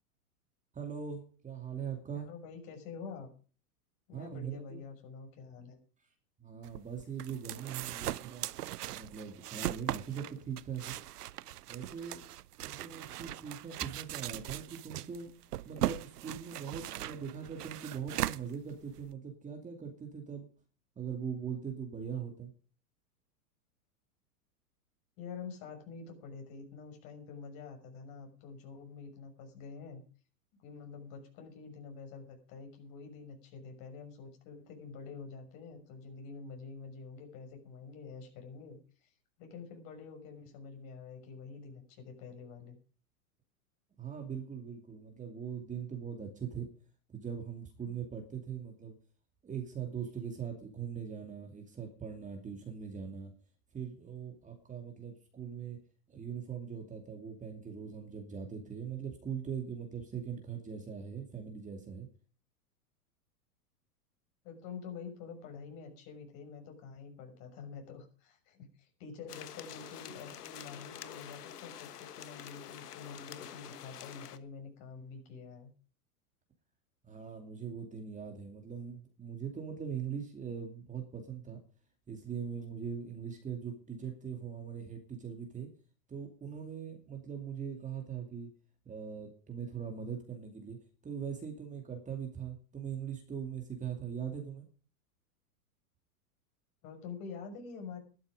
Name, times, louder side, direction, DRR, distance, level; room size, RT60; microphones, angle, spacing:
voice 1, 0.7-2.3 4.1-4.8 6.4-8.5 8.9-11.0 11.7-12.2 12.6-15.3 15.6-20.5 21.0-22.5 44.0-46.7 47.1-49.0 49.4-53.3 53.7-55.8 56.1-62.1 77.0-81.6 82.1-85.7 86.1-88.5 88.9-90.8 91.0-94.7, right 7 dB, 15° right, 4 dB, 2.4 m, -41 dB
voice 2, 2.1-3.3 4.1-5.8 25.2-30.0 30.6-38.8 39.0-39.1 39.4-42.8 64.4-75.7 96.8-98.0, left 5 dB, 45° left, 4 dB, 6.2 m, -47 dB
sound 1, 6.6-19.1, right 14 dB, 80° right, 0.7 m, -39 dB
light.rain.on.blind, 69.3-74.4, left 10 dB, 80° left, 1.4 m, -47 dB
12.5 x 12.0 x 5.2 m, 0.39 s
hypercardioid pair, 115°, 46 cm